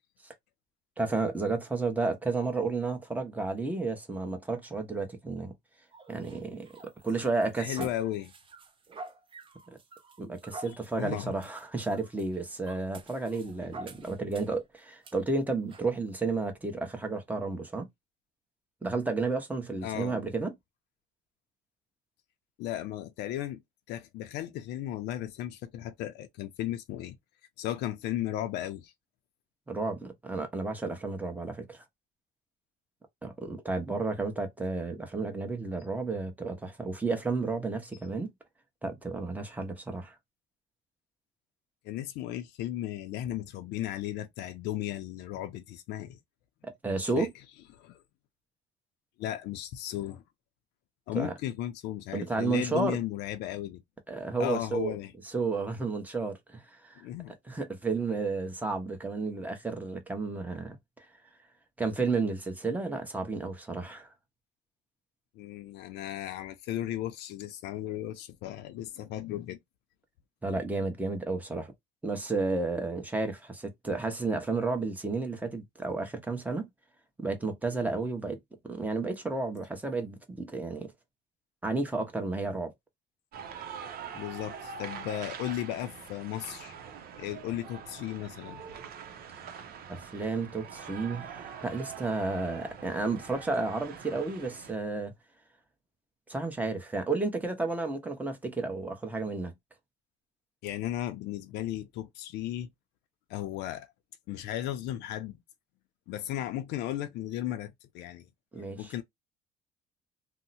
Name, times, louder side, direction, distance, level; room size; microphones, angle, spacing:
voice 1, 1.0-5.5 6.1-7.9 10.2-17.9 18.8-20.6 29.7-31.8 33.2-38.3 38.8-40.1 46.6-47.3 51.1-51.3 52.1-53.0 54.1-54.9 55.2-57.0 57.5-61.0 61.8-64.1 70.4-71.7 72.0-76.7 77.2-78.4 78.6-80.9 81.6-82.7 89.9-95.1 96.3-99.5 108.5-108.9, right 3 dB, 10° right, 1.0 m, -32 dB
sound 1, 5.9-14.6 15.0-15.2 15.7-15.9, right 3 dB, 30° right, 0.7 m, -48 dB
voice 2, 7.6-8.3 11.0-11.3 19.8-20.2 22.6-23.6 23.9-27.2 27.6-28.9 41.8-46.2 47.0-47.3 47.7-48.0 49.2-50.2 51.1-53.8 54.4-55.1 57.0-57.3 65.3-69.6 84.2-86.7 87.2-88.6 100.6-102.7 103.3-103.9 104.3-105.4 106.1-108.3 108.8-109.0, left 12 dB, 85° left, 0.5 m, -35 dB
sound 2, 83.3-94.7, right 7 dB, 65° right, 0.7 m, -44 dB
2.7 x 2.1 x 4.0 m
cardioid pair, 110°, 17 cm